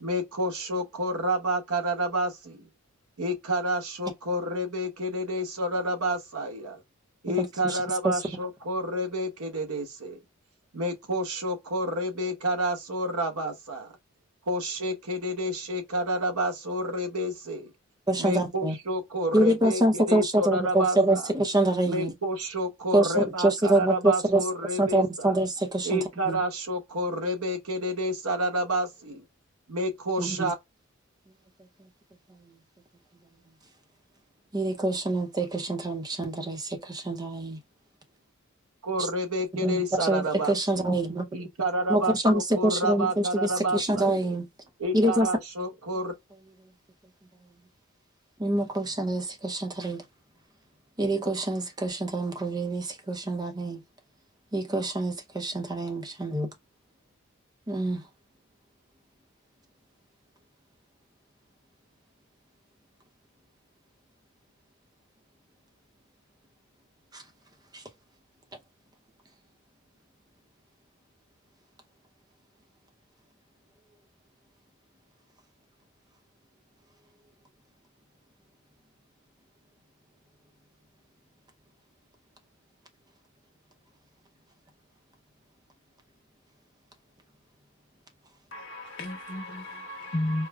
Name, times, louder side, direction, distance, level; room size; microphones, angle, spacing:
voice 1, 0.0-2.7 3.2-6.8 7.2-10.2 10.7-14.0 14.5-17.7 18.2-21.3 21.9-25.4 25.8-29.2 29.7-30.5 38.8-40.9 41.3-44.4 44.8-46.1, equal, 85° right, 1.1 m, -29 dB
voice 2, 7.3-7.8 8.0-8.1 18.1-18.8 19.3-22.1 22.9-24.4 24.8-26.4 30.2-30.5 34.5-37.6 39.6-41.3 41.9-44.4 44.9-45.3 48.4-50.0 51.0-53.8 54.5-56.5 57.7-58.0 67.1-67.2 67.7-67.8, right 1 dB, 20° right, 0.6 m, -26 dB
voice 3, 88.5-90.5, left 1 dB, 55° left, 1.2 m, -33 dB
4.8 x 2.0 x 2.3 m
head